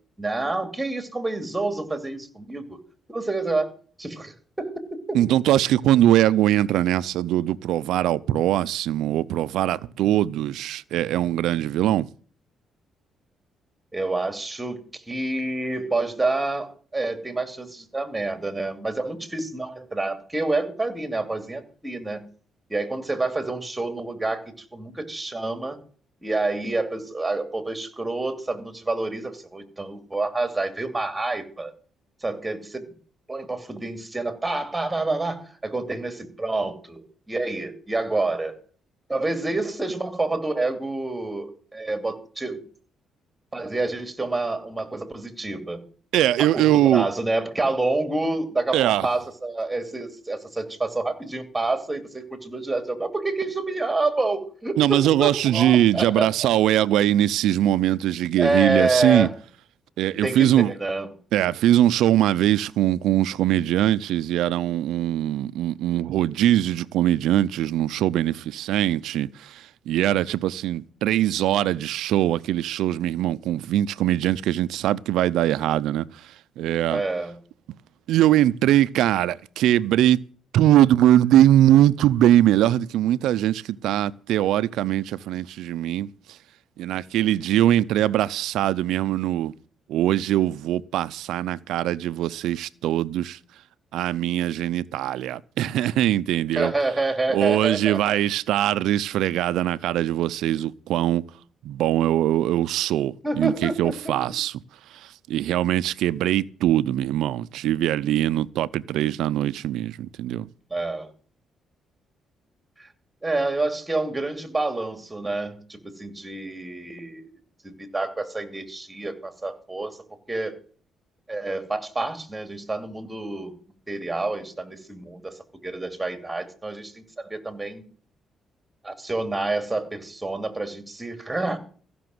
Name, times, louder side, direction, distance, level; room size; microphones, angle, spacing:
voice 1, 0.2-2.8 3.1-3.7 4.0-5.5 13.9-22.2 22.7-25.8 26.2-31.7 32.2-32.9 33.3-38.6 39.1-42.6 43.5-45.8 46.4-56.3 58.4-59.3 60.2-61.1 76.9-77.4 96.5-98.2 103.2-104.2 110.7-111.1 112.8-112.9 113.2-117.2 117.6-120.0 120.3-120.6 121.3-123.5 123.9-127.8 128.8-131.6, right 2 dB, 15° right, 2.7 m, -28 dB
voice 2, 5.1-12.1 46.1-47.1 48.7-49.1 54.8-59.3 60.0-60.7 61.3-76.1 76.6-77.0 78.1-80.2 80.5-86.1 86.8-89.5 89.9-93.4 93.9-96.7 97.3-101.2 101.6-104.5 105.3-110.5, right 12 dB, 85° right, 0.6 m, -21 dB
15.0 x 6.0 x 7.7 m
cardioid pair, 90°, 0 cm